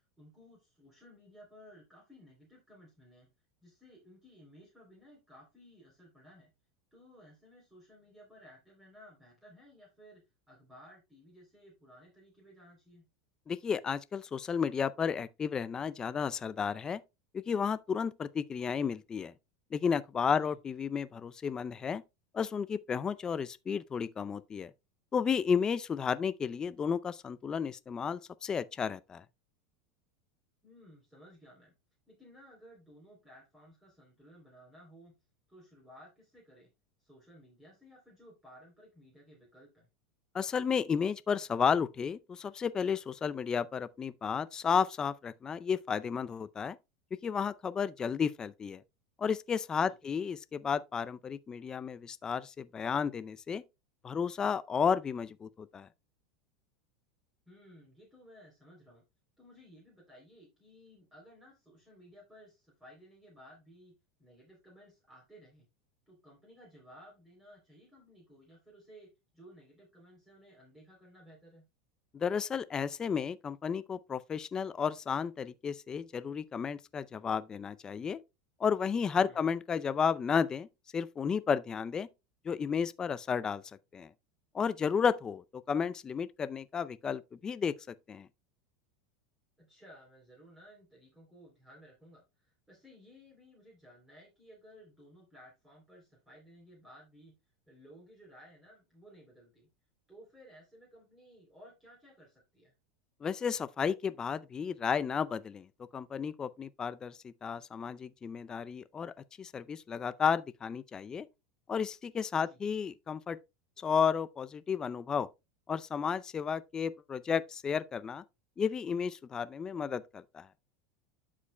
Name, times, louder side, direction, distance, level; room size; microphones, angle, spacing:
voice 1, 0.2-3.3 3.6-6.5 6.9-10.2 10.5-13.0 20.4-20.6 30.6-31.7 32.1-35.1 35.5-36.7 37.0-39.9 57.5-59.0 59.4-63.9 64.2-65.6 66.1-71.7 79.2-79.5 89.6-97.4 97.7-99.7 100.1-102.7 112.4-112.6, equal, 10° right, 3.3 m, -57 dB
voice 2, 13.5-17.0 17.3-19.3 19.7-22.0 22.3-24.7 25.1-29.2 40.3-46.8 47.1-48.8 49.2-53.6 54.0-55.9 72.1-78.2 78.6-80.7 80.9-82.1 82.4-83.6 83.9-84.1 84.5-88.3 103.2-105.7 105.9-111.3 111.7-113.4 113.8-115.3 115.7-118.2 118.6-120.5, left 6 dB, 25° left, 0.5 m, -32 dB
12.5 x 5.0 x 2.2 m
supercardioid pair, 115°, 3 cm